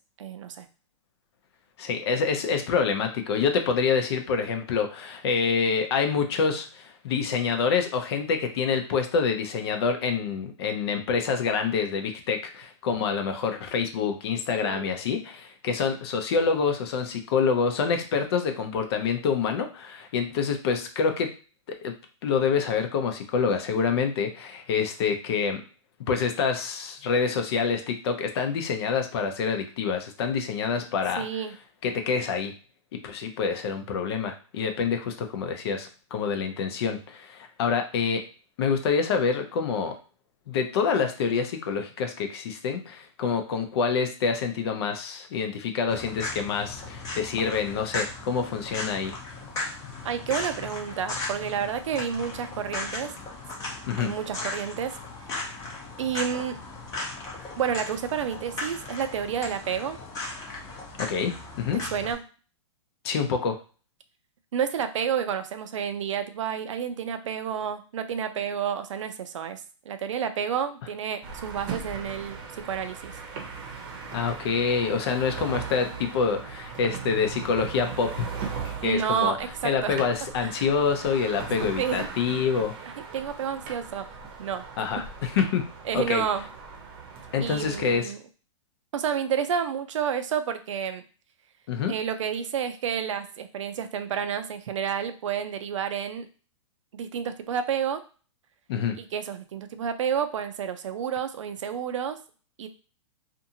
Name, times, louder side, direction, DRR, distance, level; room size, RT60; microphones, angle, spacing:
voice 1, 0.2-0.7 14.6-14.9 31.2-31.5 50.0-53.1 54.0-55.0 56.0-56.6 57.6-60.0 61.7-62.2 64.5-72.4 72.7-73.2 78.8-80.0 80.4-80.7 81.8-82.0 83.1-84.1 84.4-84.6 85.8-86.4 87.4-88.2 88.9-91.0 91.9-96.3 96.9-98.0 99.0-102.2 102.6-102.7, right 8 dB, 80° right, 9 dB, 0.5 m, -30 dB
voice 2, 1.8-21.3 21.7-21.9 22.2-25.6 26.1-31.4 31.8-32.5 32.9-38.2 38.6-40.0 40.5-49.1 53.9-54.1 61.0-61.9 63.0-63.6 74.1-78.3 78.6-79.3 79.6-82.7 84.8-85.7 85.9-86.2 87.3-88.1 91.7-92.0 98.7-99.0, left 5 dB, 55° left, 6 dB, 0.6 m, -27 dB
sound 1, 45.9-62.1, left 3 dB, 20° left, 0.8 m, -37 dB
sound 2, 71.2-88.0, right 5 dB, 45° right, 0.7 m, -38 dB
2.6 x 2.5 x 2.7 m, 0.37 s
hypercardioid pair, 145°, 16 cm